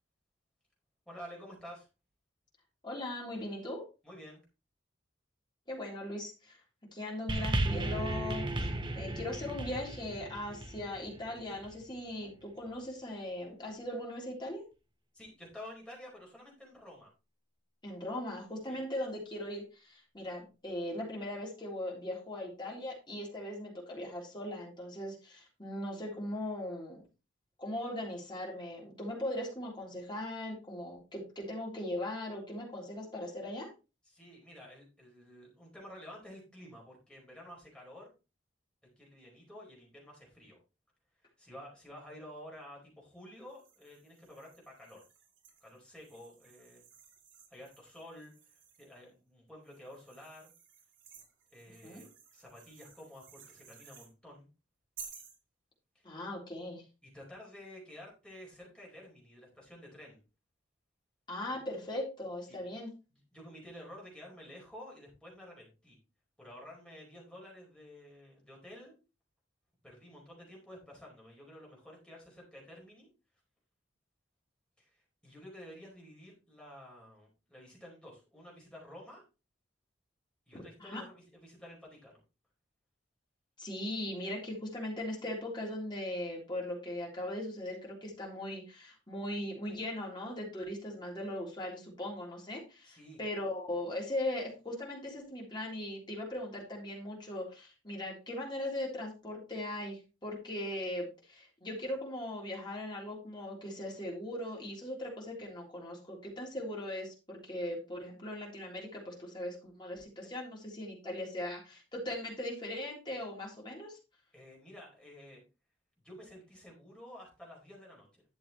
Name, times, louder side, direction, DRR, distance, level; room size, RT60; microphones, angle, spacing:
voice 1, 1.1-1.9 4.0-4.4 15.1-17.1 18.7-18.8 34.1-38.1 39.0-40.6 41.2-45.0 45.6-46.9 47.5-50.5 51.5-54.5 55.9-56.2 57.0-60.2 62.5-62.7 63.1-66.0 66.4-69.0 69.8-73.1 74.8-79.2 80.5-82.2 92.8-93.2 110.2-110.3 114.3-115.4 116.0-118.2, left 1 dB, 5° left, -3 dB, 4.5 m, -51 dB
voice 2, 2.8-3.8 5.7-6.6 6.9-14.6 17.8-27.0 27.6-33.7 51.8-52.0 56.0-56.9 61.3-62.9 80.5-81.0 83.6-114.0, left 1 dB, 25° left, -2 dB, 3.5 m, -39 dB
sound 1, 7.3-11.8 12.7-12.8, right 1 dB, 25° right, 0.9 m, -35 dB
sound 2, 43.5-49.0 49.6-54.1 55.0-55.4, right 6 dB, 70° right, 2.9 m, -55 dB
12.0 x 7.4 x 3.1 m, 0.29 s
head